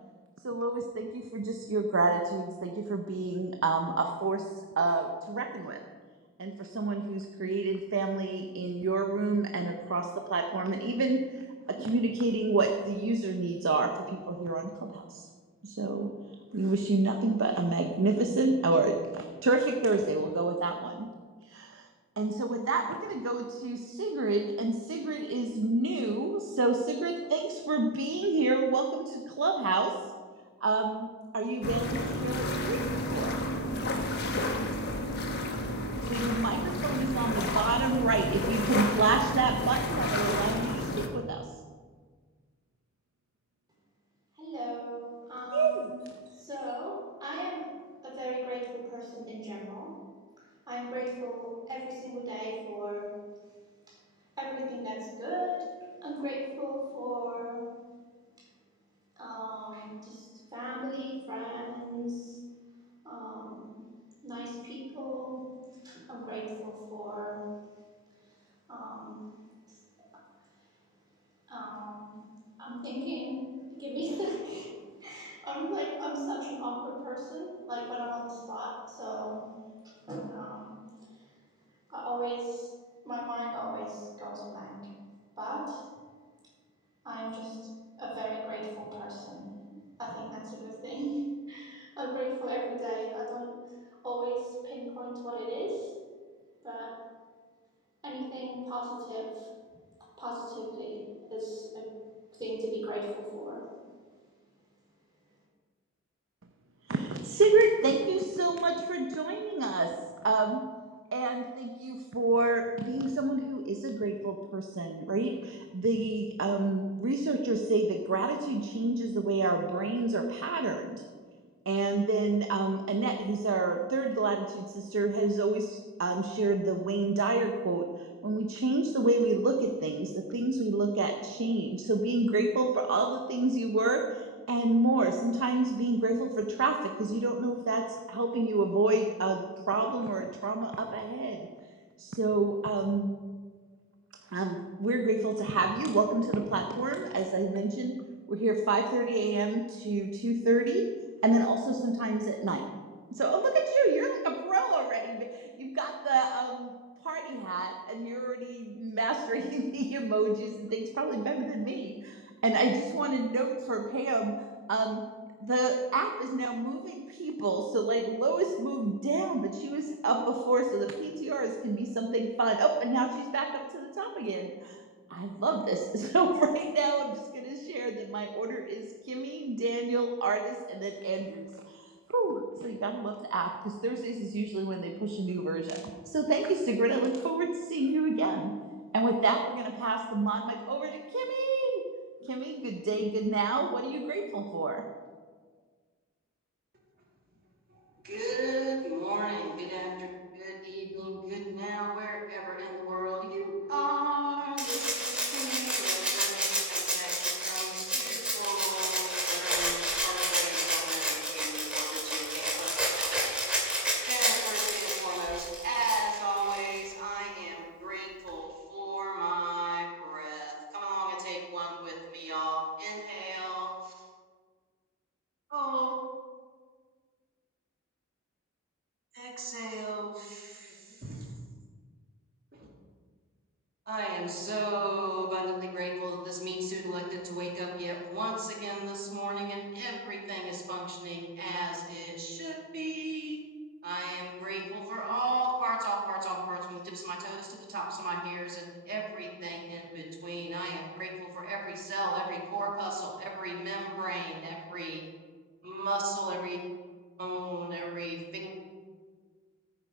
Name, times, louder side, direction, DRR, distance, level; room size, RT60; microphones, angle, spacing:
voice 1, 0.4-4.5 4.8-5.8 6.4-15.3 15.6-16.1 16.5-21.1 21.5-21.9 22.2-29.9 30.6-31.1 31.3-33.4 36.0-41.5 45.5-45.9 106.9-109.9 110.2-110.6 111.1-121.0 121.7-141.5 142.0-143.1 144.3-148.0 148.3-150.9 151.2-152.6 153.1-156.7 157.0-164.4 164.7-165.0 165.4-174.8 175.1-188.5 188.9-191.8 192.2-194.8, right 3 dB, 80° right, 5 dB, 0.8 m, -29 dB
sound 1, 31.6-41.1, left 1 dB, 55° left, 1.2 m, -31 dB
voice 2, 44.3-45.9 46.3-47.7 48.0-49.9 50.7-53.1 53.9-54.0 54.4-55.7 56.0-57.6 59.2-62.4 63.0-63.7 64.2-65.4 65.8-67.4 68.7-69.2 71.5-72.2 72.6-73.4 73.7-74.7 75.0-79.4 80.0-80.8 81.1-81.2 81.9-82.7 83.0-84.9 85.4-85.8 87.0-87.6 88.0-89.5 90.0-91.2 91.5-93.5 94.0-95.9 96.6-96.9 98.0-99.5 100.2-101.0 101.3-101.9 102.4-103.6, right 1 dB, 20° right, -5 dB, 4.4 m, -37 dB
voice 3, 198.0-200.1 200.3-212.7 213.4-223.9 225.5-226.0 229.1-231.3 232.5-232.7 233.9-243.4 243.8-255.0 255.6-256.6 257.2-258.5, right 2 dB, 50° right, -1 dB, 2.3 m, -35 dB
Rattle (instrument), 204.6-216.9 218.3-218.4, right 1 dB, 5° right, 2.3 m, -31 dB
14.0 x 9.0 x 5.2 m, 1.5 s
head